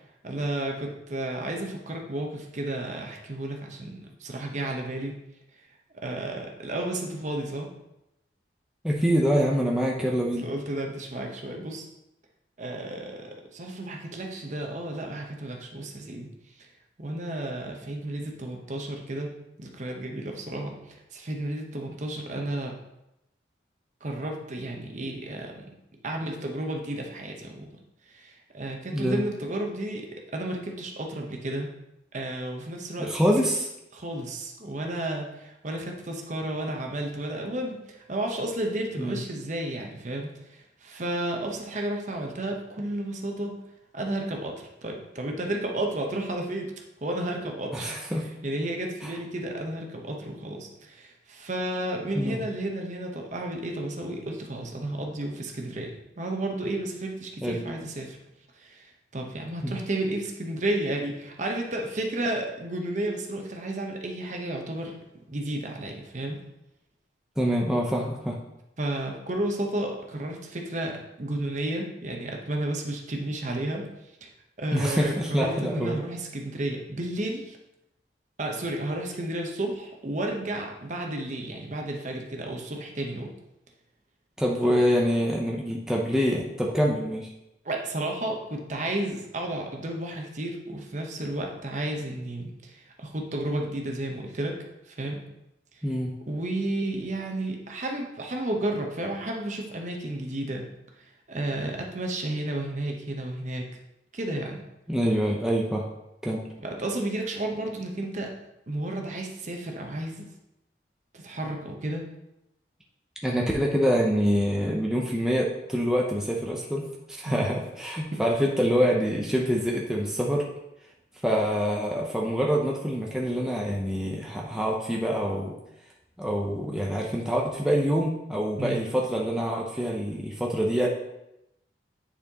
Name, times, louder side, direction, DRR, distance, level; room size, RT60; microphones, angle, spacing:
voice 1, 0.2-5.1 6.0-7.7 10.4-11.9 12.6-16.3 17.0-19.3 19.6-22.7 24.0-25.7 26.0-27.7 28.1-31.7 32.1-33.1 33.9-43.6 43.9-44.5 44.8-46.7 47.0-48.0 48.4-58.2 58.6-65.0 65.3-66.4 68.8-73.8 74.2-74.3 74.6-77.6 78.4-83.3 84.6-84.7 87.6-94.6 94.9-95.2 96.3-100.7 101.3-103.7 104.1-104.6 106.6-108.3 108.7-110.3 111.1-112.0 117.2-117.5 118.1-118.2 128.6-128.8, right 1 dB, 40° right, 2 dB, 0.9 m, -32 dB
voice 2, 8.8-10.4 28.9-29.2 33.0-33.7 39.0-39.2 47.7-48.3 49.0-49.1 52.1-52.4 57.4-57.6 59.6-59.7 67.4-68.4 74.7-76.0 84.4-87.3 95.8-96.1 104.9-105.9 106.2-106.4 113.2-120.5 121.2-125.6 126.2-130.9, equal, 5° right, -2 dB, 0.5 m, -25 dB
9.5 x 4.3 x 2.9 m, 0.88 s
head